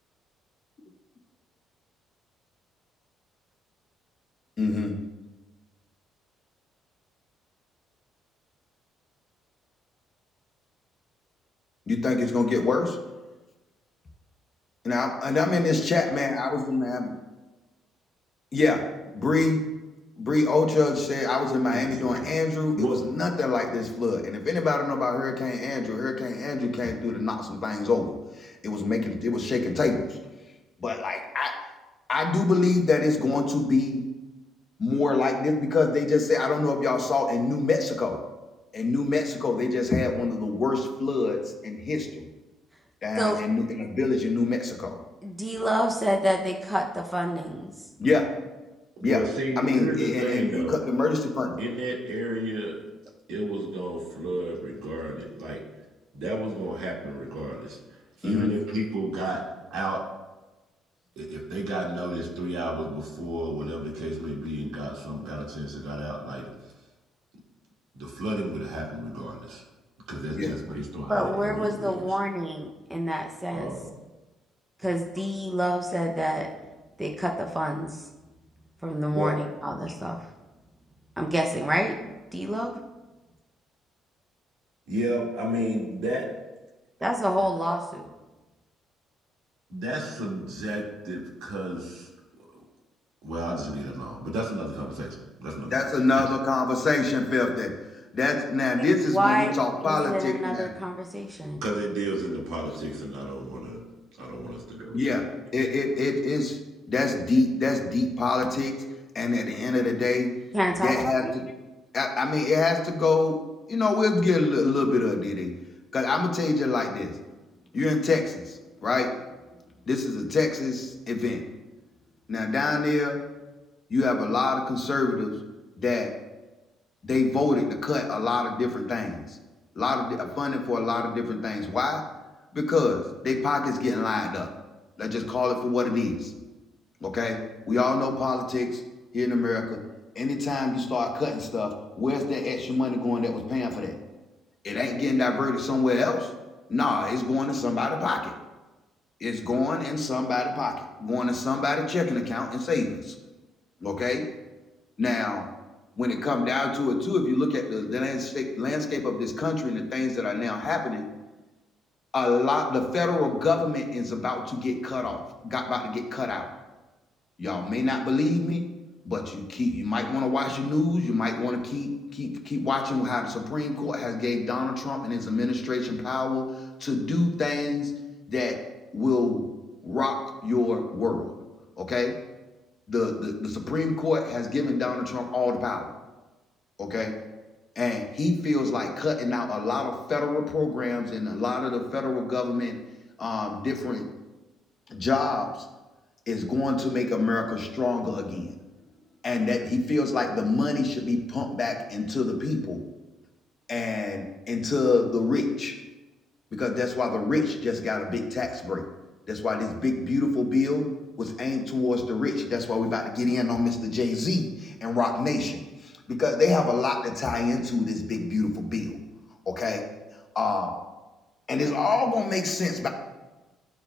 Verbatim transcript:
Hmm. You think it's gonna get worse? Now, and I'm in this chat, man. I was in Miami. Yeah, Bree, Bree Ochudge said I was in Miami doing Andrew. It was nothing like this flood. And if anybody know about Hurricane Andrew, Hurricane Andrew came through to knock some things over. It was making, it was shaking tables. But like, I, I do believe that it's going to be more like this because they just say, I don't know if y'all saw in New Mexico. In New Mexico, they just had one of the worst floods in history. Down so, in, New, in a village in New Mexico. D-Love said that they cut the fundings. Yeah. Yeah. Well, see, I mean, and, and you cut the emergency fund. In that area, it was going to flood regardless. Like, that was going to happen regardless. Even mm-hmm. if people got out, if they got noticed three hours before, whatever the case may be, and got some kind of sense and got out, like, the flooding would have happened regardless. Because that's yeah. just based on. But where was the warning in that sense? Because uh, D Love said that they cut the funds from the warning, yeah. all this stuff. I'm guessing, right? D Love? Yeah, I mean that. That's a whole lawsuit. That's subjective because. Well, I just leave it alone. But that's another conversation. That's another, that's another conversation, Filthy. That's now. This is Why when we talk politics. Is it another conversation? Because it deals into politics, and I don't want to. I don't want us to go. Yeah, it it it is. That's deep. That's deep politics, and at the end of the day, Can't talk that has to. I, I mean, it has to go. You know, we'll get a little, a little bit of it. Because I'm gonna tell you just like this. You're in Texas, right? This is a Texas event. Now down there, you have a lot of conservatives that. They voted to cut a lot of different things, a lot of funding for a lot of different things. Why? Because they pockets getting lined up. Let's just call it for what it is. Okay? We all know politics here in America. Anytime you start cutting stuff, where's that extra money going that was paying for that? It ain't getting diverted somewhere else. Nah, it's going to somebody's pocket. It's going in somebody's pocket, going to somebody's checking account and savings. Okay? Now, when it comes down to it too, if you look at the, the landscape, landscape of this country and the things that are now happening, a lot, the federal government is about to get cut off, got about to get cut out. Y'all may not believe me, but you keep, you might want to watch the news. You might want to keep, keep, keep watching how the Supreme Court has gave Donald Trump and his administration power to do things that will rock your world. Okay. The, the, the Supreme Court has given Donald Trump all the power, okay? And he feels like cutting out a lot of federal programs and a lot of the federal government um, different jobs is going to make America stronger again. And that he feels like the money should be pumped back into the people and into the rich, because that's why the rich just got a big tax break. That's why this big, beautiful bill was aimed towards the rich. That's why we're about to get in on Mister Jay-Z and Rock Nation, because they have a lot to tie into this big, beautiful bill, okay? Uh, and it's all gonna make sense. By,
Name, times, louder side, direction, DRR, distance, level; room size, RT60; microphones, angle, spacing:
voice 1, 4.6-4.9 11.9-13.0 14.8-17.2 18.5-19.6 20.2-30.2 30.8-31.7 32.1-34.0 34.8-38.2 38.7-42.3 43.0-45.0 48.0-48.4 49.0-49.2 49.6-51.6 58.2-58.5 70.3-70.5 95.7-97.8 98.1-100.7 104.9-106.6 106.9-108.9 109.1-110.3 110.8-111.4 111.9-113.4 113.7-115.5 115.9-117.2 117.7-119.2 119.9-121.4 122.3-123.2 123.9-125.4 125.8-126.2 127.0-129.4 129.8-132.0 132.5-134.5 135.0-136.3 137.0-138.8 139.1-139.8 140.2-144.0 144.6-146.3 146.7-148.3 149.2-153.1 153.8-154.3 155.0-155.5 156.0-161.1 162.1-166.5 167.4-168.7 169.0-177.9 178.3-178.6 178.9-179.5 179.8-181.3 181.8-182.2 182.9-185.9 186.8-187.2 187.8-192.8 193.2-194.1 194.9-195.7 196.3-198.5 199.2-202.8 203.7-205.8 206.5-208.8 209.3-210.9 211.2-219.0 219.5-219.8 220.3-220.8 221.5-222.9, left 3 dB, 30° left, 2 dB, 0.9 m, -26 dB
voice 2, 21.7-22.4 22.8-23.0 49.0-50.8 51.6-52.8 53.3-55.6 56.1-57.8 58.2-59.4 59.7-60.0 61.2-66.5 67.9-69.6 70.1-72.1 73.5-73.9 79.1-79.4 84.9-86.3 89.7-92.1 92.4-92.5 93.2-95.9 101.6-103.8 104.2-105.2 105.5-105.7, right 1 dB, 80° right, -2 dB, 1.8 m, -32 dB
voice 3, 45.2-47.7 71.1-73.7 74.8-76.5 77.0-78.1 78.8-80.3 81.2-82.8 87.0-88.1 99.1-99.6 99.8-101.6 110.5-111.3, equal, 5° right, 2 dB, 0.5 m, -28 dB
14.0 x 4.6 x 2.2 m, 1.1 s
cardioid pair, 170°, 0 cm